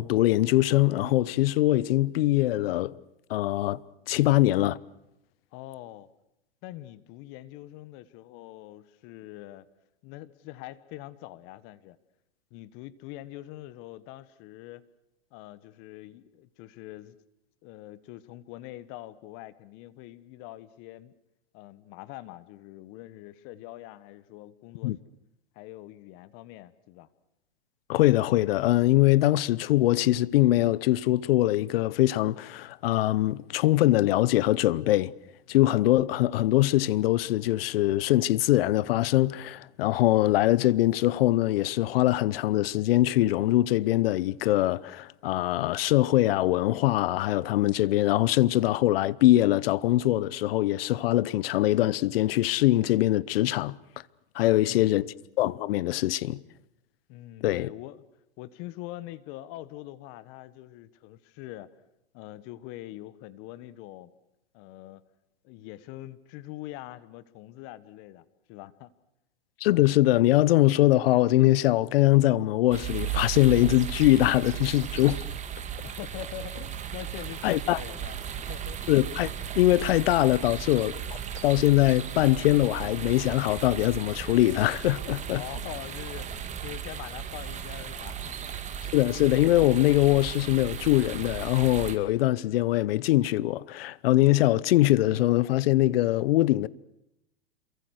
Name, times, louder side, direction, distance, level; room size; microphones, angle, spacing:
voice 1, 0.0-3.0 3.3-3.8 4.1-4.8 24.8-25.0 27.9-35.1 35.5-53.8 54.3-55.1 55.4-56.4 57.4-57.7 69.6-75.2 77.4-77.8 78.9-85.4 88.9-96.7, left 16 dB, 55° left, 0.9 m, -23 dB
voice 2, 5.5-6.1 6.6-9.7 10.0-12.0 12.5-14.9 15.3-17.2 17.6-21.1 21.5-25.0 25.5-27.1 54.4-55.0 57.1-58.0 58.4-61.7 62.1-64.1 64.5-65.0 65.4-68.9 75.8-78.8 85.3-88.5, left 15 dB, 40° left, 1.3 m, -43 dB
sound 1, 72.7-92.0, right 9 dB, 20° right, 2.1 m, -36 dB
27.5 x 23.5 x 6.4 m
hypercardioid pair, 130°, 34 cm